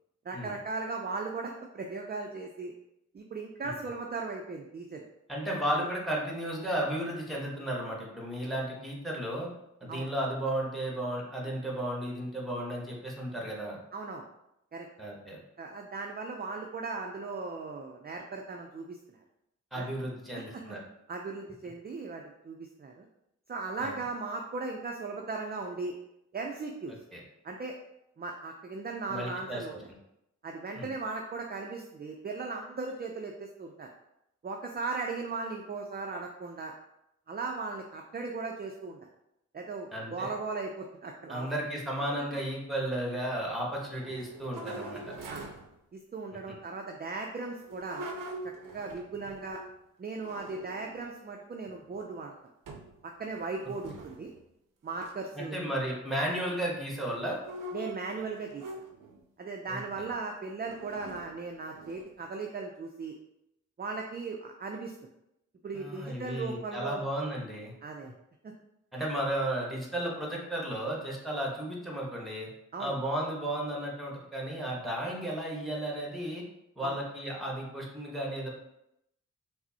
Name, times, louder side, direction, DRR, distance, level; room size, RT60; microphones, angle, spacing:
voice 1, 0.3-2.7 3.1-5.0 5.7-5.9 9.9-10.1 13.9-14.2 14.7-14.9 15.6-19.2 19.7-19.9 20.3-20.8 21.1-23.1 23.5-25.9 26.3-26.9 27.4-27.7 28.2-29.8 30.4-33.9 34.4-36.7 37.3-39.0 39.5-41.5 45.3-45.4 45.9-48.1 48.6-49.6 50.0-52.3 53.0-54.3 54.8-55.6 57.7-58.6 59.4-63.1 63.8-65.0 65.6-67.0 67.8-68.1 68.4-68.5 72.7-73.0 76.8-77.0, right 4 dB, 30° right, 1 dB, 0.4 m, -37 dB
voice 2, 5.3-9.5 9.8-13.8 15.0-15.4 19.7-20.8 23.8-23.9 27.1-27.2 29.1-29.6 30.7-30.9 39.9-40.3 41.3-45.0 55.3-57.4 59.7-60.1 65.7-67.7 68.9-72.5 72.8-76.4 76.8-78.5, right 1 dB, ahead, -3 dB, 1.0 m, -34 dB
sound 1, 43.8-45.7 47.6-49.8 50.2-51.1 51.7-52.2 52.7-53.0 53.3-54.4 54.9-55.1 57.3-59.2 59.8-60.2 60.7-62.2, right 1 dB, 85° right, 0.5 m, -44 dB
5.0 x 2.1 x 2.7 m, 0.83 s
wide cardioid pair, 70°, 31 cm